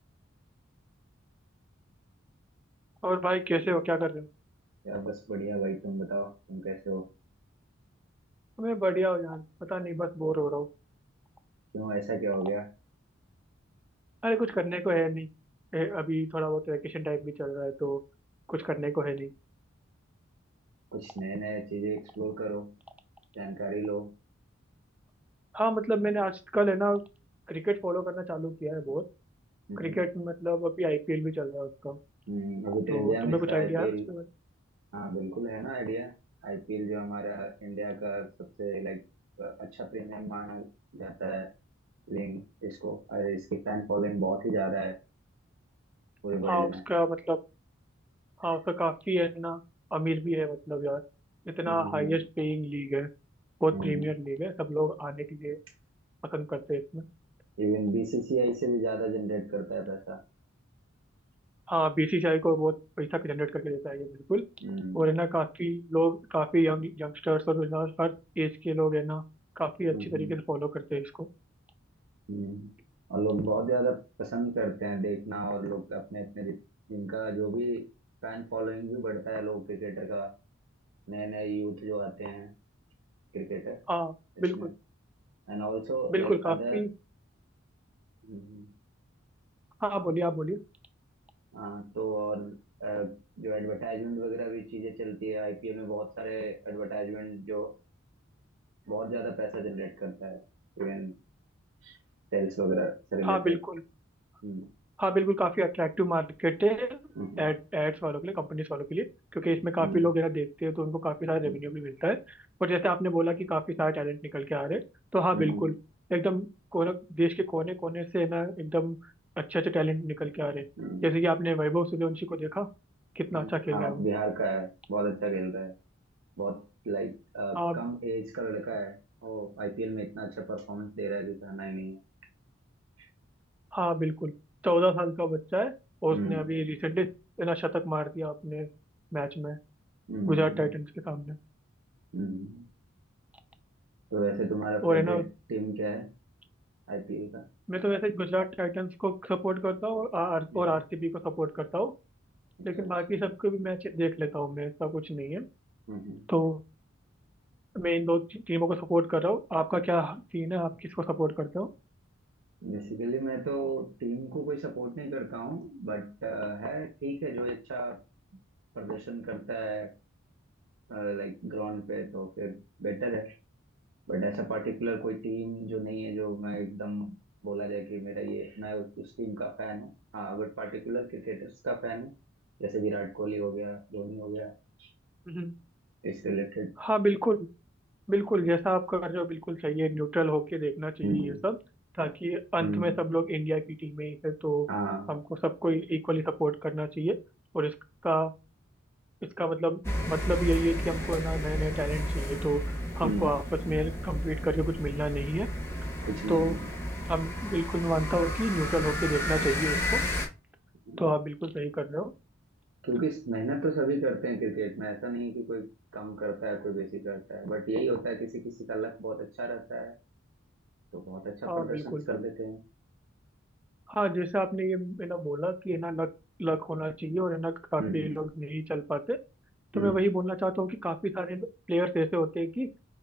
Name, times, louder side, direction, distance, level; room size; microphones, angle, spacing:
voice 1, 3.0-4.3 8.6-10.7 14.2-15.3 15.7-18.0 18.5-19.3 25.5-27.0 27.5-29.0 29.8-32.0 32.9-34.2 46.4-47.4 48.4-49.6 49.9-51.0 51.5-53.1 53.6-55.6 56.3-57.1 61.7-64.5 64.9-69.3 69.6-71.3 83.9-84.1 84.4-84.7 86.1-86.9 89.8-90.6 103.2-103.8 105.0-107.0 107.4-109.1 109.3-114.8 115.1-115.7 116.1-119.0 119.4-120.6 121.0-122.7 123.2-124.0 127.6-127.8 133.7-134.3 134.6-135.7 136.0-137.1 137.4-138.7 139.1-139.6 140.3-141.4 144.8-145.3 147.7-151.9 152.6-155.4 156.3-156.6 157.7-161.7 185.3-185.5 186.8-187.5 188.1-191.6 192.0-194.7 195.1-197.2 197.5-197.7 198.0-198.3 199.4-199.8 200.1-202.6 203.0-205.5 206.3-206.5 207.1-210.0 211.0-212.1 221.5-222.0 223.9-226.1 226.4-229.2 229.7-232.7, right 1 dB, 5° right, 0.3 m, -29 dB
voice 2, 4.8-7.1 11.7-12.7 20.9-22.7 23.3-24.1 29.7-30.0 32.3-34.1 34.9-36.1 36.4-38.3 38.6-39.0 39.4-40.7 40.9-41.5 42.1-45.0 46.2-46.8 51.6-52.2 53.7-54.1 57.6-60.2 64.6-65.0 69.9-70.3 72.3-72.7 73.1-76.6 76.9-77.9 78.2-80.3 81.1-82.5 83.3-83.8 84.5-84.7 85.5-86.8 88.2-88.7 91.5-97.8 98.9-100.4 100.8-101.1 101.8-102.0 102.3-103.6 104.4-104.7 107.2-107.4 109.8-110.1 111.4-111.6 115.3-115.7 120.8-121.0 123.3-125.7 126.4-132.0 136.1-136.5 140.1-140.6 142.1-142.6 144.1-146.1 146.9-147.4 150.5-150.8 152.8-153.2 155.9-156.2 162.6-168.0 168.8-169.9 170.9-173.4 174.1-177.2 177.4-182.1 182.6-184.5 184.8-184.9 186.0-186.7 191.0-191.4 192.0-192.1 192.6-193.0 194.7-195.1 203.0-203.3 206.0-206.7 210.9-211.0 212.8-215.7 215.9-219.9 220.9-222.6 227.8-228.2 229.7-230.1, right 3 dB, 85° right, 0.6 m, -33 dB
sound 1, 199.8-210.3, left 1 dB, 15° left, 0.9 m, -32 dB
5.7 x 3.0 x 2.2 m
head